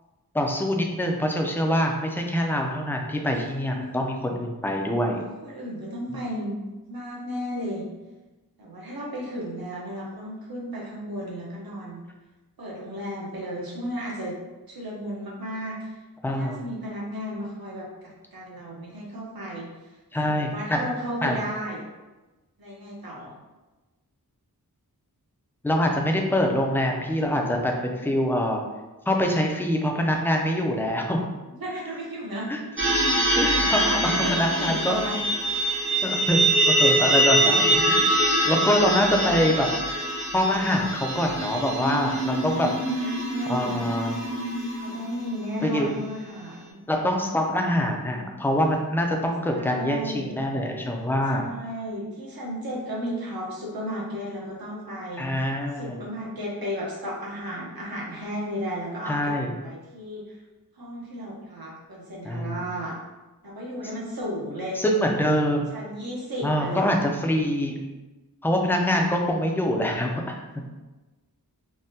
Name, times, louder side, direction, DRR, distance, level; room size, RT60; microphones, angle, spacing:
voice 1, 0.3-5.2 16.2-16.6 20.1-20.8 21.2-21.4 25.6-28.6 29.1-31.2 32.5-32.6 33.4-35.0 36.0-36.4 36.7-38.1 38.4-39.7 40.3-42.7 43.0-43.2 43.5-44.2 45.6-46.0 46.9-51.4 55.2-56.0 59.1-59.6 62.3-62.7 64.8-65.7 66.4-67.8 68.4-70.4, left 1 dB, 5° left, 1 dB, 0.4 m, -25 dB
voice 2, 3.4-4.0 5.2-7.8 8.6-12.0 12.6-14.3 14.7-15.9 16.2-19.9 20.2-21.8 22.6-23.3 31.5-32.5 33.7-35.2 43.2-43.8 44.7-46.8 49.5-50.3 51.3-55.2 55.8-60.4 60.7-62.9 63.4-64.8 65.7-67.0 70.6-70.7, equal, 70° right, -5 dB, 0.9 m, -34 dB
sound 1, 32.8-45.3, right 1 dB, 35° right, 0.7 m, -24 dB
3.4 x 2.2 x 2.7 m, 1.1 s
wide cardioid pair, 65°, 37 cm